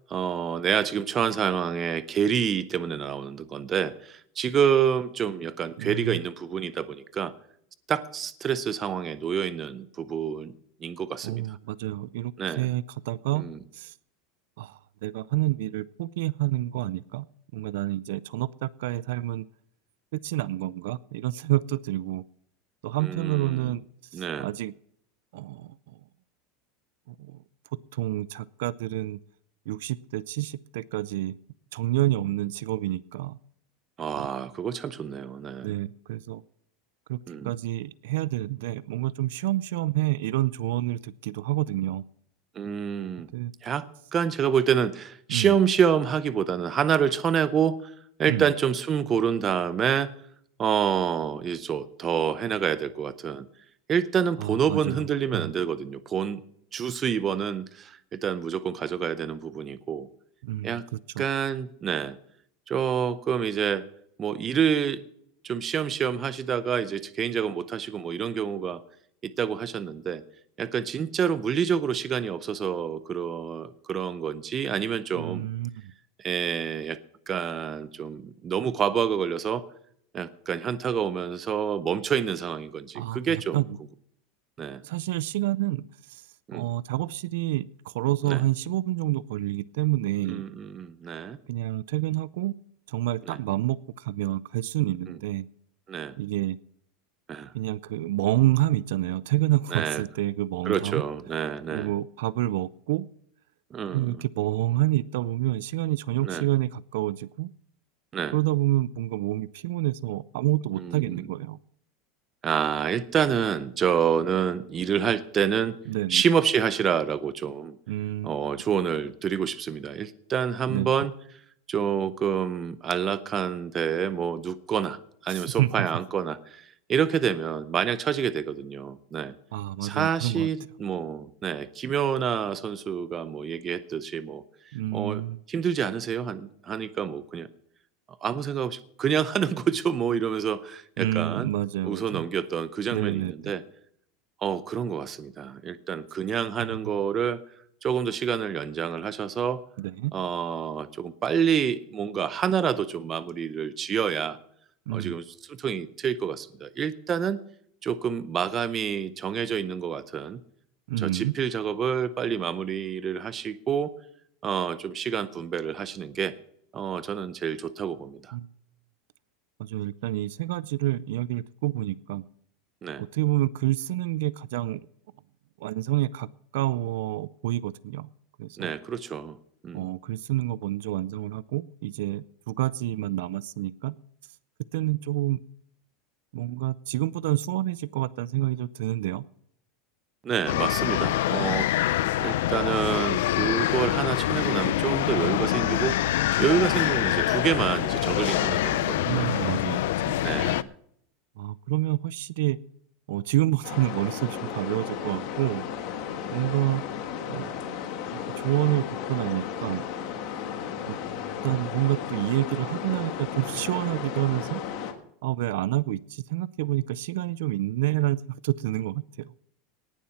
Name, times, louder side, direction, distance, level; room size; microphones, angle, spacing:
voice 1, 0.1-7.3 7.9-10.5 10.8-11.4 12.4-12.7 13.3-13.6 23.0-23.7 24.1-24.5 34.0-35.8 37.3-37.5 42.6-43.3 43.6-47.8 48.2-50.1 50.6-53.5 53.9-56.4 56.7-60.1 60.6-60.9 61.2-62.2 62.7-63.9 64.2-65.0 65.4-68.8 69.2-70.2 70.6-75.5 76.2-77.0 77.3-79.6 80.1-83.6 84.6-84.8 86.5-86.7 88.3-88.4 90.3-91.4 93.3-93.4 95.9-96.1 97.3-97.5 99.7-100.0 100.7-101.9 103.7-104.1 106.2-106.4 108.1-108.3 110.8-111.2 112.4-115.8 116.1-117.8 118.2-121.1 121.7-126.6 126.9-129.3 129.8-134.4 134.9-135.2 135.5-137.5 138.2-141.5 141.8-143.6 144.4-147.4 147.8-149.6 150.1-154.4 154.9-157.4 157.8-160.4 161.0-163.9 164.4-166.4 166.7-168.4 172.8-173.0 178.6-179.3 179.6-179.9 190.2-191.7 192.2-196.0 196.4-199.6 200.2-200.7, right 8 dB, 20° right, 0.6 m, -28 dB
voice 2, 5.8-6.2 11.2-13.4 13.7-13.9 14.6-17.3 17.5-19.4 20.1-22.2 22.8-23.8 24.1-24.7 25.3-26.0 27.1-27.4 27.9-29.2 29.7-31.4 31.7-33.4 34.1-34.3 35.6-36.4 37.1-42.0 43.3-43.5 45.3-45.5 48.3-48.5 54.4-55.1 55.3-55.5 60.4-61.2 75.2-75.9 82.9-83.8 84.8-85.8 86.1-86.2 86.5-90.4 91.5-92.6 92.9-95.5 96.2-96.6 97.5-101.0 101.7-103.1 103.9-107.5 108.3-111.6 115.9-116.2 117.9-118.3 120.7-121.0 125.3-125.9 129.5-130.5 134.7-135.4 141.0-142.2 142.9-143.5 146.6-146.8 149.8-150.1 154.9-155.2 160.9-161.3 168.3-168.5 169.6-172.3 173.0-174.9 175.6-178.1 178.4-178.7 179.7-184.0 184.7-185.4 186.3-189.3 199.0-200.3 201.4-202.6 203.1-205.6 206.3-206.9 207.3-207.6 208.1-209.9 210.8-211.0 211.4-214.6 215.2-219.3, right 16 dB, 70° right, 0.4 m, -28 dB
sound 1, 190.5-200.6, left 14 dB, 80° left, 0.5 m, -25 dB
sound 2, 203.6-214.9, left 8 dB, 45° left, 1.6 m, -34 dB
18.5 x 7.2 x 5.9 m
supercardioid pair, 180°, 0 cm